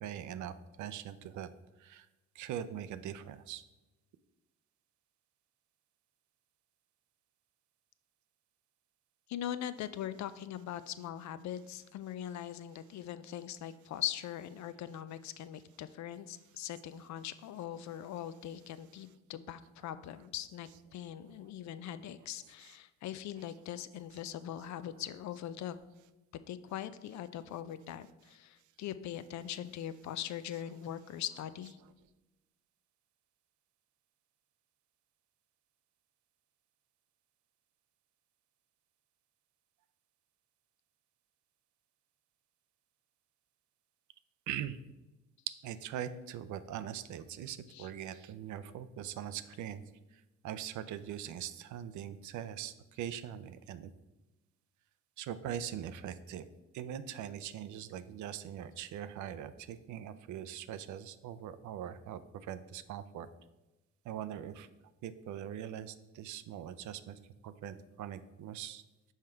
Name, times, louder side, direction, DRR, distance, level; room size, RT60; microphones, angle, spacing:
voice 1, 0.0-1.5 1.8-2.1 2.4-3.6 44.5-44.8 45.6-49.8 50.4-53.9 55.2-56.5 56.7-62.2 62.5-63.3 64.1-64.7 65.0-67.2 67.4-68.8, right 10 dB, 75° right, 13 dB, 0.5 m, -42 dB
voice 2, 9.3-25.8 26.5-31.8 47.7-47.9, left 11 dB, 65° left, 13 dB, 0.5 m, -41 dB
5.7 x 4.8 x 4.4 m, 1.0 s
cardioid pair, 90°, 30 cm